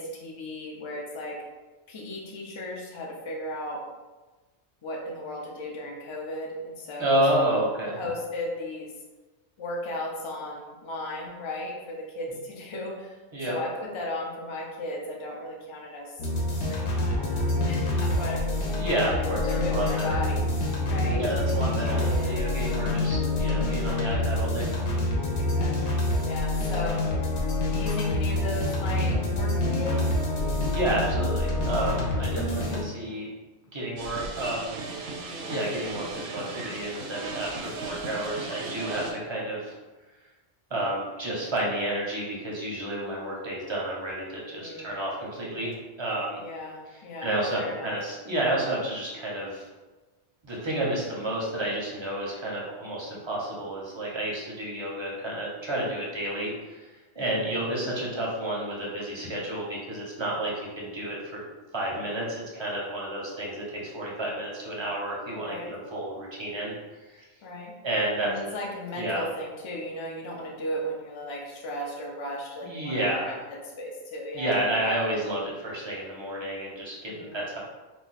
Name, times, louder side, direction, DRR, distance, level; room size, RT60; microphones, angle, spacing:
voice 1, 0.0-1.4 1.9-3.9 4.8-7.5 8.0-8.9 9.6-13.2 13.5-16.2 16.5-18.7 19.0-20.5 20.9-21.2 21.9-22.5 23.3-23.9 25.4-27.3 27.6-30.1 44.6-44.9 46.4-47.9 57.4-57.7 65.4-65.7 67.4-67.7 68.2-74.9 77.1-77.4, left 1 dB, 50° left, -1 dB, 0.3 m, -36 dB
voice 2, 7.0-8.0 13.3-13.6 18.7-19.4 19.7-20.2 21.1-25.1 30.7-33.3 33.7-34.9 35.5-39.7 40.7-45.7 46.0-46.4 47.2-49.7 50.4-61.4 61.7-67.2 67.8-68.3 69.0-69.2 72.6-73.4 74.3-77.6, right 1 dB, 35° right, -4 dB, 0.5 m, -30 dB
sound 1, 16.2-32.8, left 1 dB, 75° left, 0.9 m, -26 dB
nyc loopable monowashjazz fountainperspective, 34.0-39.1, right 3 dB, 85° right, 0.9 m, -37 dB
2.3 x 2.2 x 3.9 m, 1.2 s
omnidirectional pair, 1.2 m